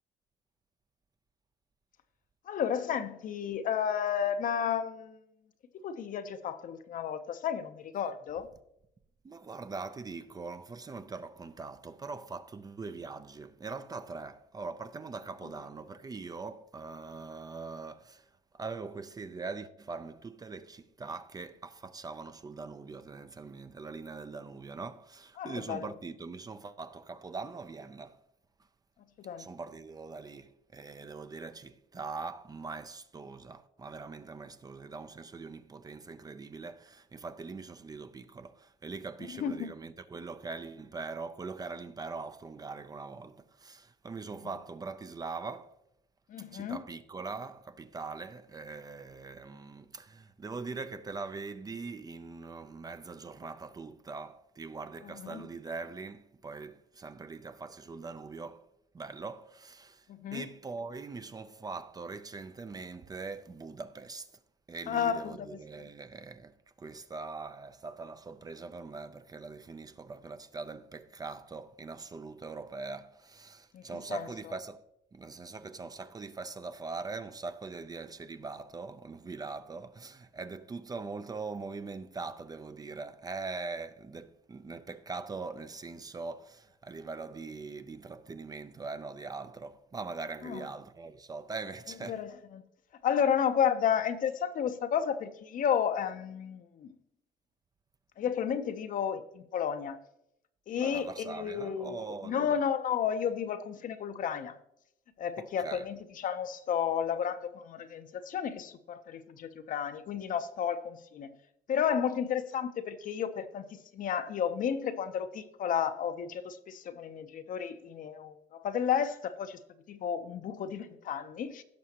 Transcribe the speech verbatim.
Allora, senti, eh, ma mh, che tipo di viaggio hai fatto l'ultima volta? Sai che non mi ricordo? Ma guarda, ti dico, forse non ti ho raccontato, però ho fatto due viaggi, in realtà tre. Allora, partiamo da Capodanno, perché io eh, avevo questa idea di farmi tutte le città che affacciavano sul Danubio, tendenzialmente, la linea del Danubio, no? Ah, che Quindi sono bello. partito, mi sono fatto Capodanno a Vienna. Sono Accidenti. partito da lì e devo dire città maestosa, ma veramente maestosa, ti dà un senso di onnipotenza incredibile. Infatti lì mi sono sentito piccolo e lì capisce praticamente quello che è l'impero, quello che era l'impero austro-ungarico una volta. Poi mi sono fatto Bratislava, città Mhm. piccola, capitale. ehm, Devo dire che te la vedi in mezza giornata tutta. Ti guardi il castello Mhm. di Devlin, poi sempre lì ti affacci sul Danubio, bello. E Mhm. poi mi sono fatto recentemente Budapest. E lì Ah, devo Budapest. dire, questa è stata una sorpresa per me perché la definisco proprio la città del peccato in assoluto europea. In C'è che un sacco di senso? festa, nel senso che c'è un sacco di festa da fare, un sacco di addio al celibato, un nubilato, ed è tutto molto movimentata, devo dire. È de- nel peccato nel senso a livello di, di intrattenimento, eh, no di altro, ma magari anche di Ah. altro, non lo so. Te invece? Interessante. Allora, no, guarda, è interessante questa cosa perché io, ehm, io attualmente vivo in Polonia Ah, e, Varsavia? e- Oh, no, dove? no, no, io vivo al confine con l'Ucraina, eh, perché Ok. attualmente, diciamo, sto lavorando con un'organizzazione che supporta i rifugiati ucraini, quindi no, sto al confine. Però è molto interessante perché io per tantissimi anni, io mentre quando ero piccola ho viaggiato spesso con i miei genitori in Europa dell'Est, poi c'è stato tipo un buco di vent'anni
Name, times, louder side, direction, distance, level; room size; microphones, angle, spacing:
voice 1, 2.5-5.2 5.8-8.5 25.4-25.9 29.2-29.5 39.3-39.7 46.3-46.8 55.0-55.4 60.1-60.5 64.9-65.9 73.7-73.8 74.1-74.3 90.4-90.7 92.1-92.6 93.0-96.9 98.2-100.0 100.7-104.6 105.2-111.3 111.7-119.6 119.9-121.6, left 8 dB, 55° left, 0.7 m, -32 dB
voice 2, 9.2-18.3 18.5-28.2 29.4-45.7 46.5-58.6 58.9-60.1 60.3-64.3 64.7-66.5 66.8-74.8 75.1-92.2 100.8-102.6 105.4-105.9, right 4 dB, 20° right, 0.5 m, -42 dB
16.5 x 6.3 x 2.9 m
cardioid pair, 110°, 17 cm